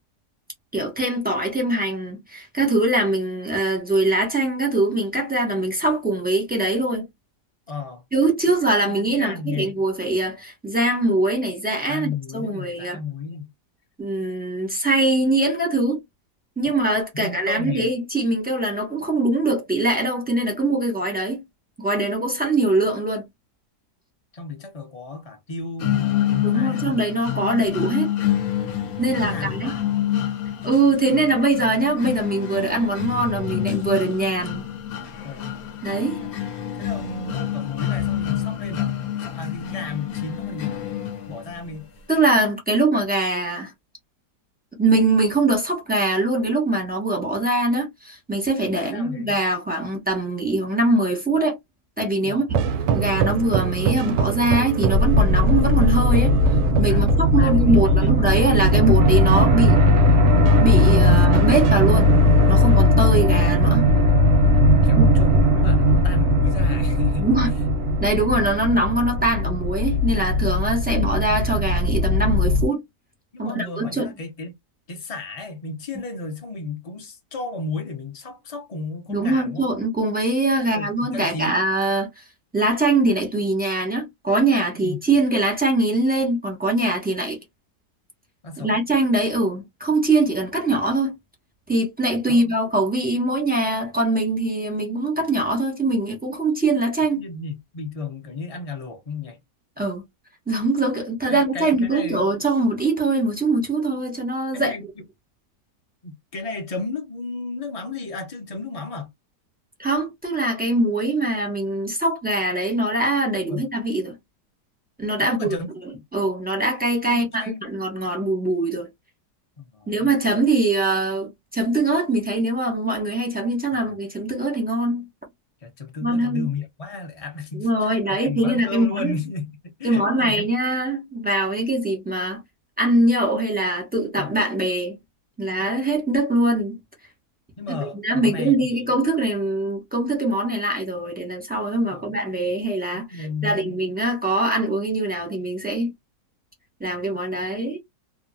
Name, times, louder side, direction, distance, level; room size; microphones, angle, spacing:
voice 1, 0.7-7.1 8.1-13.0 14.0-16.0 16.6-21.4 21.8-23.2 26.4-28.1 29.0-29.8 30.6-34.6 35.8-36.2 42.1-43.7 44.8-51.6 52.0-52.4 52.9-56.3 56.8-59.8 60.6-62.1 62.5-63.9 65.0-65.1 67.2-67.5 68.0-72.8 73.4-74.1 79.1-82.1 82.5-87.4 88.6-91.1 91.7-97.2 99.8-100.0 100.5-104.7 109.8-114.2 115.0-115.6 115.8-118.9 119.9-125.0 126.0-126.5 127.5-129.1 129.8-132.4 132.8-134.9 135.4-136.8 137.7-145.9 146.8-147.8, right 2 dB, 10° right, 0.7 m, -22 dB
voice 2, 7.7-8.0 8.5-9.7 11.9-13.5 16.6-16.8 17.1-17.9 24.3-27.0 29.0-29.9 35.2-35.6 36.1-36.3 36.8-38.9 39.2-41.0 41.3-41.9 48.7-49.4 52.2-52.5 56.9-58.1 64.7-67.3 73.3-74.5 74.9-79.7 80.6-81.6 84.8-85.0 88.4-88.8 92.3-92.6 97.2-99.4 101.3-102.2 104.5-105.0 106.0-109.1 113.5-113.7 115.3-115.7 117.0-117.6 119.6-120.1 123.7-123.9 125.6-129.5 129.8-130.5 134.2-134.3 137.6-138.6 138.8-138.9 141.9-142.2 142.9-143.8, left 3 dB, 35° left, 0.6 m, -33 dB
sound 1, 25.8-41.8, left 11 dB, 65° left, 1.1 m, -27 dB
sound 2, 52.5-62.8, right 7 dB, 85° right, 1.2 m, -26 dB
sound 3, 54.9-72.7, left 1 dB, 60° right, 0.8 m, -18 dB
2.9 x 2.4 x 2.6 m
omnidirectional pair, 1.8 m